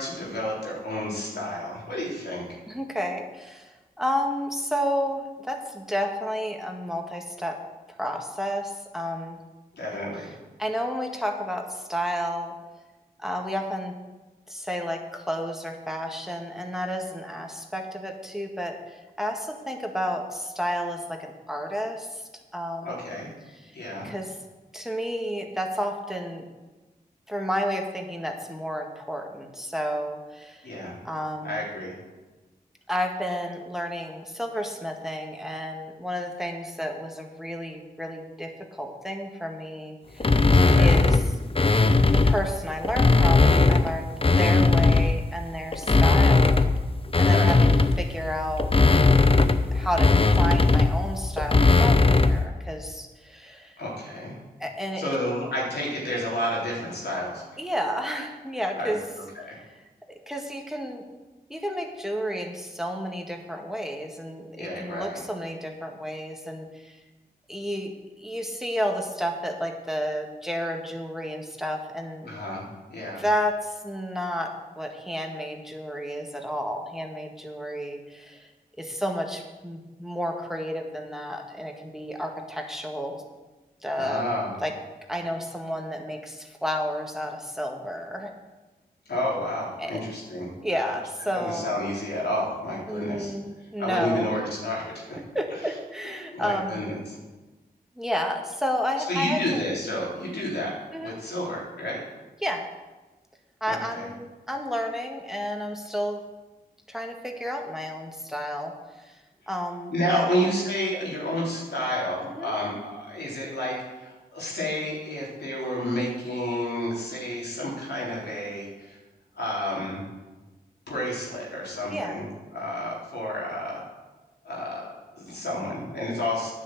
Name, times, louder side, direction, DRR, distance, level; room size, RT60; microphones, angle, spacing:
voice 1, 0.0-2.5 9.7-10.3 22.8-23.3 23.7-24.1 30.6-31.0 31.4-32.0 40.5-41.0 47.3-47.5 53.8-54.4 55.0-57.4 58.8-59.0 59.4-59.6 64.6-65.2 72.2-72.6 72.9-73.2 83.9-84.5 89.1-90.5 90.8-90.9 91.3-93.3 93.8-95.2 96.2-97.0 99.1-102.0 103.6-104.1 109.9-119.0 119.3-120.0 120.9-122.3 122.5-123.8 124.4-124.9 125.1-126.5, left 1 dB, 80° left, -4 dB, 3.8 m, -30 dB
voice 2, 2.7-7.6 7.9-9.4 10.6-12.5 13.2-13.9 14.5-23.0 23.5-23.8 24.0-24.3 24.7-26.5 27.3-30.7 31.0-31.6 32.9-40.4 40.8-41.3 42.1-46.6 47.2-48.7 49.7-50.1 50.4-53.8 54.6-55.2 57.6-59.0 60.1-61.0 61.5-67.0 67.5-72.3 73.2-78.5 78.8-83.2 83.8-84.2 84.6-84.7 85.1-88.3 89.8-90.0 90.6-91.7 92.9-94.3 95.3-96.8 98.0-99.6 100.9-101.2 102.4-102.7 103.6-106.2 106.9-108.7 109.0-109.2 109.5-110.3 112.2-112.5 121.9-122.2, equal, ahead, 2 dB, 1.7 m, -31 dB
sound 1, 40.2-42.4 42.8-45.3 45.7-52.5, left 3 dB, 35° left, 0.7 m, -19 dB
9.9 x 6.4 x 8.0 m, 1.2 s
cardioid pair, 45°, 17 cm